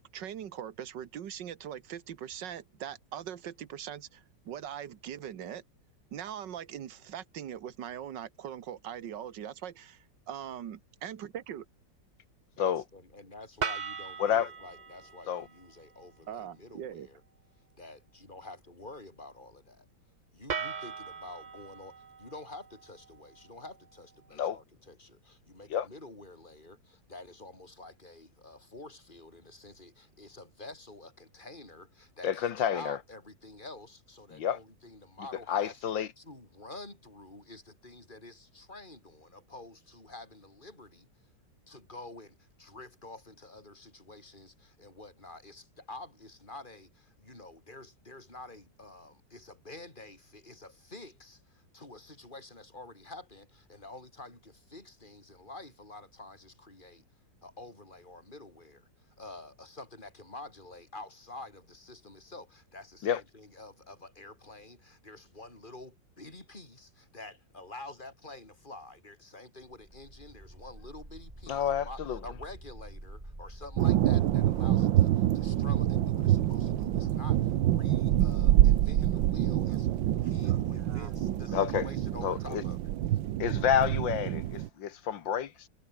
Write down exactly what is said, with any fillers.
training corpus, reducing it to like fifty percent, that other fifty percent's what I've given it. Now I'm like infecting it with my own quote unquote ideology. That's why, um, and particular. So, and that's why you don't what I, like, that's why so, you use a over the uh, middleware yeah, yeah. that you don't have to worry about all of that. You, you thinking about going on, you don't have to touch the waist. You don't have to touch the base nope. architecture. You make yep. a middleware layer that is almost like a uh, force field in a sense. It, it's a vessel, a container that a container everything else, so that yep. the only thing the model you can isolate to run through is the things that it's trained on, opposed to having the liberty to go and drift off into other situations and whatnot. It's it's not a you know there's there's not a um, it's a band-aid fit. It's a fix to a situation that's already happened, and the only time you can fix things in life a lot of times is create an overlay or a middleware, uh, something that can modulate outside of the system itself. That's the same yep. thing of, of an airplane. There's one little bitty piece that allows that plane to fly. There's the same thing with an engine. There's one little bitty piece, oh, absolutely. a regulator or something like that that allows it to, to strum and do what it's supposed to do. It's not reinventing the wheel. It's the okay, so it, it's value added. It's, it's from brakes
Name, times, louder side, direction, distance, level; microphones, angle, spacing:
voice 1, 0.0-5.6 6.1-11.7 16.3-17.1 80.7-81.1, right 10 dB, 70° right, 1.9 m, -41 dB
voice 2, 12.6-17.2 17.8-19.9 20.3-35.8 36.2-41.1 41.7-57.0 57.4-79.9 80.2-82.8 83.1-83.2, left 2 dB, 25° left, 5.9 m, -48 dB
sound 1, 13.6-15.7 20.5-23.7, right 6 dB, 40° right, 0.6 m, -39 dB
voice 3, 14.2-14.5 15.3-15.5 24.3-24.6 25.7-25.9 32.2-33.0 34.3-34.6 35.5-36.1 63.0-63.2 71.5-72.2 81.5-81.9 82.2-82.6 83.4-85.7, left 9 dB, 80° left, 2.1 m, -29 dB
sound 2, 69.7-82.3, right 1 dB, 15° right, 4.9 m, -46 dB
sound 3, 73.8-84.7, right 13 dB, 90° right, 1.6 m, -26 dB
omnidirectional pair, 2.0 m